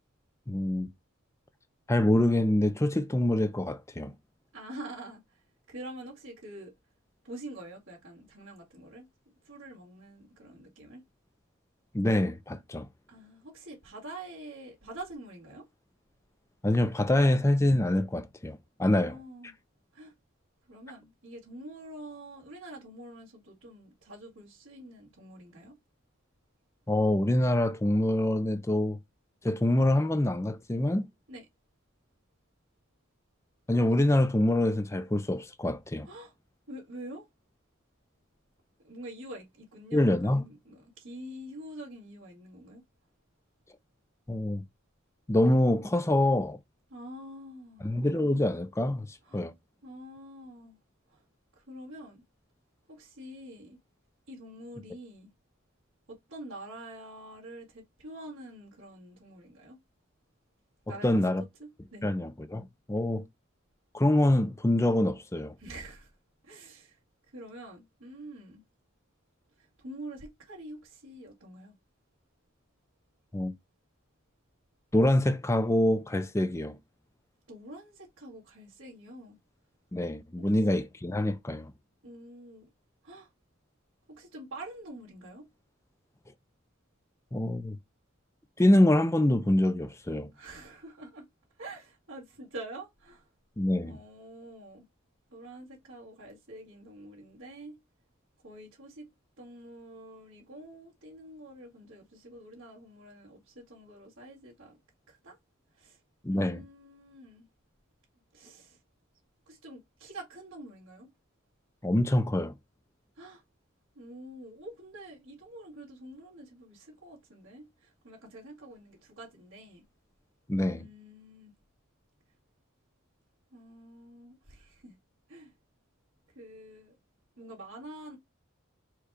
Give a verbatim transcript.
음, 잘 모르겠는데 초식 동물일 것 같아요. 아, 그러면 혹시 그 보신 거예요? 그 약간 장면 같은 거를? 풀을 먹는 그런 느낌을? 네, 봤죠. 아, 혹시 바다의 바다 생물인가요? 아니요, 바다에 살지는 않을 것 같아요. 않아요. 어, 그러면 이게 동물원, 우리나라 동물원에서도 좀 자주 볼 수 있는 동물인가요? 어, 우리나라 동물원에도 제가 동물원 한 번도 안 갔지만 네. 아니요, 우리나라 동물원에서는 잘 볼 수 없을 것 같아요. 왜, 왜요? 뭔가 이유가 있, 있군요. 그러려나? 그 뭔가 기후적인 이유가 있는 건가요? 어, 너무 커서 아, 안 들어오지 않을까 싶어요. 아, 그러면 혹시 이 동물이 어떤 나라를 대표하는 그런 동물인가요? 나라의 어떤 나라 마스코트? 네. 대표하냐고요? 어, 그런 건 본 적은 없어요. 그러면 음, 동물의 색깔이 혹시 어떤가요? 어, 노란색하고 갈색이요. 노란색하고 갈색이요. 네, 무늬가 혹시 있긴 하니까요. 음, 혹시 좀 빠른 동물인가요? 어, 뛰는 걸 한 번도 본 적이 없어요. 아, 진짜요? 네, 오, 노란색하고 갈색인 동물인데 거의 초식 동물이고 뛰는 거를 본 적이 없으시고 우리나라 동물에는 없을 정도로 사이즈가 크다? 네. 음, 혹시 좀 키가 큰 동물인가요? 엄청 커요. 오, 오, 근데 이 동물은 그래도 동물원에 제법 있을 것 같은데? 그럼 약간 제가 생각하고 있는 게 두 가지인데, 네. 음, 어, 그, 뭔가 만화,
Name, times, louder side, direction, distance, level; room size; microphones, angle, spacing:
voice 1, 0.5-0.9 1.9-4.1 11.9-12.9 16.6-19.2 26.9-29.0 29.4-31.1 33.7-36.1 39.9-40.5 44.3-44.6 45.3-46.6 47.8-49.5 60.9-61.4 62.0-63.3 63.9-65.5 73.3-73.5 74.9-76.8 79.9-81.7 87.3-87.8 88.6-90.3 93.6-94.0 106.2-106.6 111.8-112.5 120.5-120.9, left 1 dB, 15° left, 0.4 m, -25 dB
voice 2, 4.5-5.4 5.7-6.7 7.2-9.1 9.4-11.0 13.1-15.7 18.8-19.5 19.9-20.1 20.7-25.8 31.3-31.4 36.0-36.3 36.7-37.2 38.8-42.8 46.9-47.9 49.2-49.5 49.8-50.8 51.1-51.2 51.6-52.2 52.9-53.8 54.3-55.3 56.1-59.8 60.9-62.1 65.6-66.1 66.4-67.0 67.3-68.6 69.6-71.7 77.5-79.4 80.4-80.5 82.0-82.7 83.0-83.3 84.1-85.5 90.3-91.3 91.6-93.3 93.8-94.9 95.3-97.8 98.4-99.1 99.4-104.8 105.1-105.4 105.8-106.0 106.3-107.5 108.3-108.8 109.5-111.1 113.2-113.4 114.0-119.8 120.6-121.5 123.5-125.0 125.3-125.5 126.4-126.9 127.4-128.2, right 1 dB, 75° right, 2.1 m, -46 dB
4.6 x 2.3 x 4.8 m
head